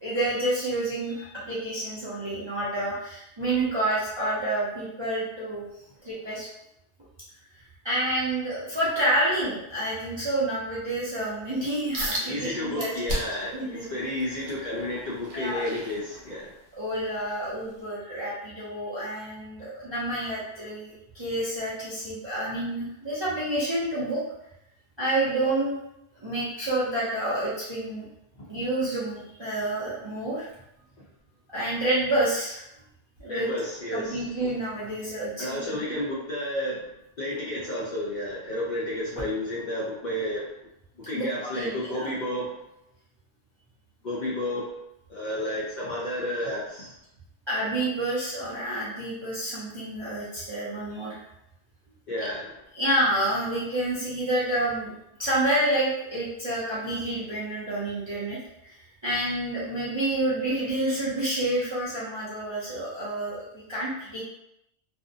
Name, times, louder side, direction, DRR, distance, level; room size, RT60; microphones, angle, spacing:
voice 1, 0.0-5.6 6.0-6.5 7.8-13.2 13.4-14.0 15.3-15.6 16.7-24.2 25.0-25.8 26.2-28.1 28.5-30.5 31.5-32.7 33.2-33.5 33.9-35.7 41.1-42.1 47.5-51.2 52.7-54.9 55.2-63.4 63.7-64.2, right 1 dB, 35° right, -9 dB, 0.4 m, -29 dB
sound 1, 11.9-12.3 12.8-13.5 14.0-16.5 17.0-17.3 17.8-17.9, equal, 70° right, 1.0 m, -33 dB
voice 2, 12.3-16.5 28.4-28.5 33.3-34.2 35.4-36.9 37.2-40.5 41.1-42.5 44.0-44.7 45.1-47.0 52.1-52.5, left 1 dB, 55° left, -7 dB, 0.5 m, -31 dB
2.5 x 2.0 x 2.6 m, 0.84 s
omnidirectional pair, 1.2 m